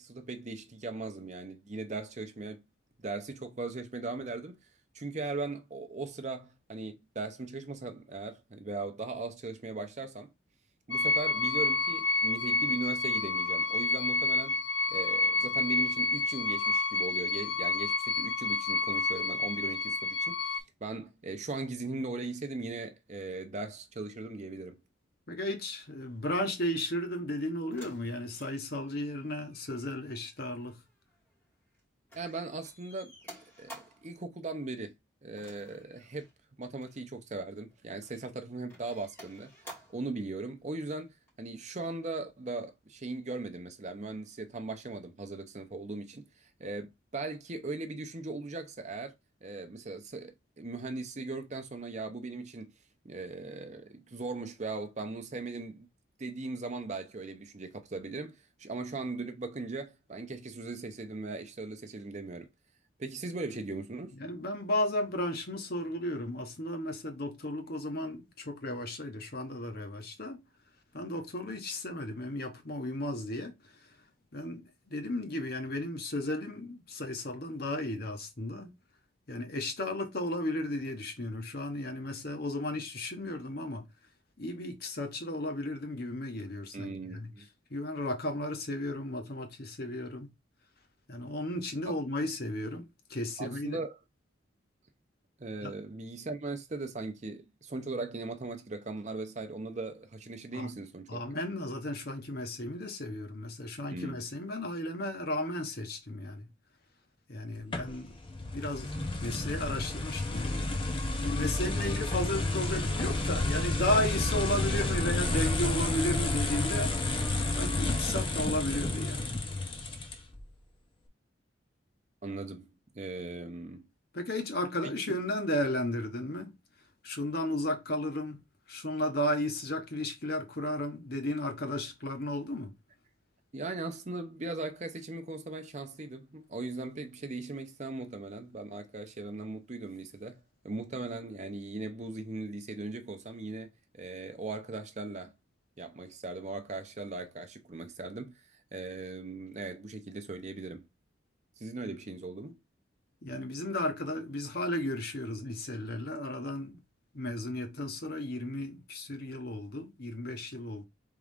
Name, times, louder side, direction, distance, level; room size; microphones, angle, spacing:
voice 1, 0.0-2.6 3.0-4.6 4.9-10.3 10.9-24.8 32.1-33.1 33.6-34.9 35.2-36.3 36.6-39.5 39.9-49.1 49.4-52.7 53.0-55.9 56.2-62.5 63.0-64.1 86.7-87.5 91.9-92.0 93.4-94.0 95.4-101.2 103.9-104.2 122.2-122.7 122.9-123.9 124.8-125.2 133.5-145.3 145.8-150.9 151.6-152.6, right 3 dB, 35° right, 0.7 m, -39 dB
sound 1, 10.9-20.6, left 2 dB, 70° left, 0.8 m, -29 dB
voice 2, 25.3-30.8 64.2-70.4 70.9-73.5 74.3-78.7 79.3-83.8 84.4-87.3 87.7-90.3 91.1-93.8 95.6-95.7 100.5-100.7 101.1-106.5 107.3-108.2 108.4-108.9 109.2-110.8 111.2-116.9 117.5-119.3 124.1-126.5 127.0-128.4 128.7-132.7 153.2-156.8 157.1-160.8, left 1 dB, 55° left, 1.1 m, -34 dB
sound 2, 27.7-31.8 32.1-34.1 35.4-36.3 36.8-37.0 37.7-38.3 38.7-40.1 41.3-41.4, right 1 dB, 10° left, 2.7 m, -53 dB
sound 3, 107.7-120.4, left 2 dB, 25° left, 0.7 m, -31 dB
3.8 x 3.6 x 3.5 m
head